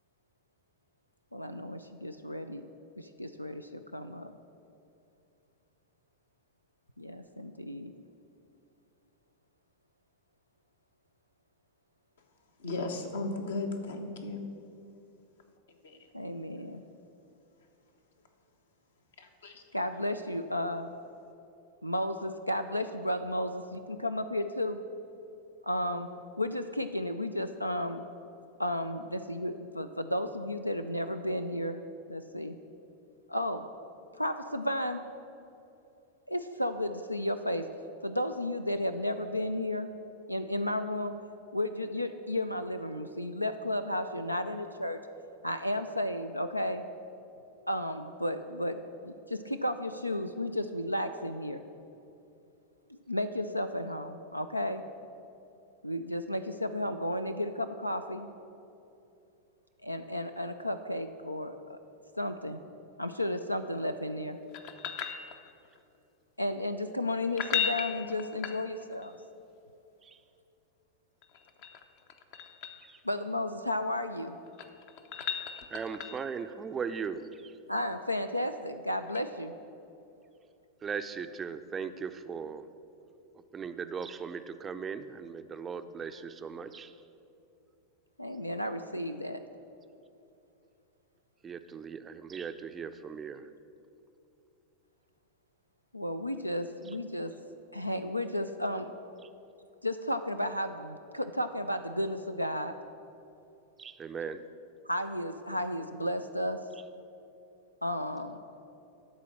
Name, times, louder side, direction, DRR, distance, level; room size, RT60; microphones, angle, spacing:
voice 1, 1.3-2.6 3.0-4.3 7.0-7.9 16.1-16.8 19.7-20.9 21.8-24.8 25.6-26.1 26.4-28.0 28.6-31.8 32.1-32.6 33.3-33.7 34.2-35.0 36.3-37.7 38.0-39.9 40.3-41.1 41.5-45.0 45.4-46.8 47.7-51.6 52.9-54.8 55.8-58.3 59.8-61.8 62.1-62.6 63.0-64.4 66.4-69.1 73.0-74.4 77.7-79.5 88.2-89.4 95.9-97.3 97.7-98.9 99.8-102.8 104.9-106.6 107.8-108.4, left 1 dB, 90° left, 9 dB, 0.3 m, -33 dB
voice 2, 12.6-14.4 15.8-16.0 19.2-19.6, left 2 dB, 65° left, 4 dB, 1.0 m, -36 dB
sound 1, 64.5-65.8 67.2-69.1 71.2-72.9 74.3-76.4 79.1-79.2, left 8 dB, 45° left, 0.6 m, -36 dB
voice 3, 75.7-77.5 80.8-82.6 83.5-86.9 91.4-93.5 103.8-104.4, right 6 dB, 20° right, 10 dB, 0.4 m, -38 dB
12.0 x 4.2 x 7.2 m, 2.7 s
figure-of-eight pair, 90°, 0 cm